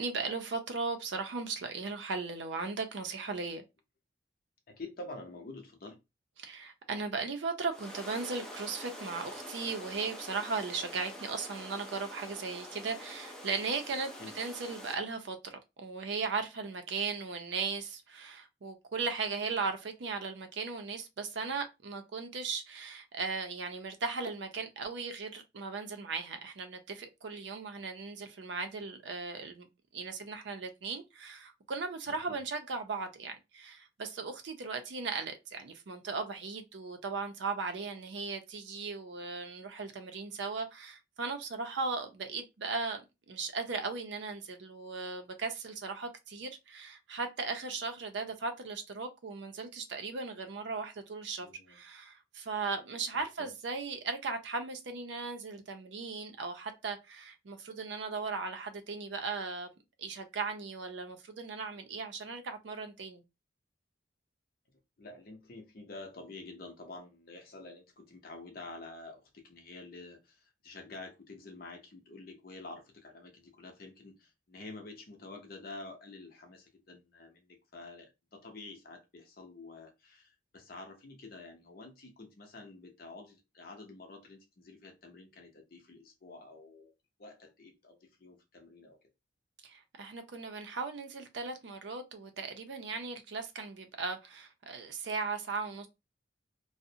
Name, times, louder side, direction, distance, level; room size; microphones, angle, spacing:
voice 1, 0.0-3.6 6.4-29.7 29.9-43.0 43.3-59.7 60.0-63.2 89.6-95.9, right 4 dB, 70° right, 0.5 m, -37 dB
voice 2, 4.7-6.0 14.1-14.3 32.1-32.4 51.4-51.8 53.1-53.5 65.0-86.9 87.2-89.0, left 2 dB, 50° left, 0.7 m, -49 dB
sound 1, 7.7-15.0, left 1 dB, 5° left, 0.4 m, -46 dB
2.5 x 2.0 x 2.7 m
head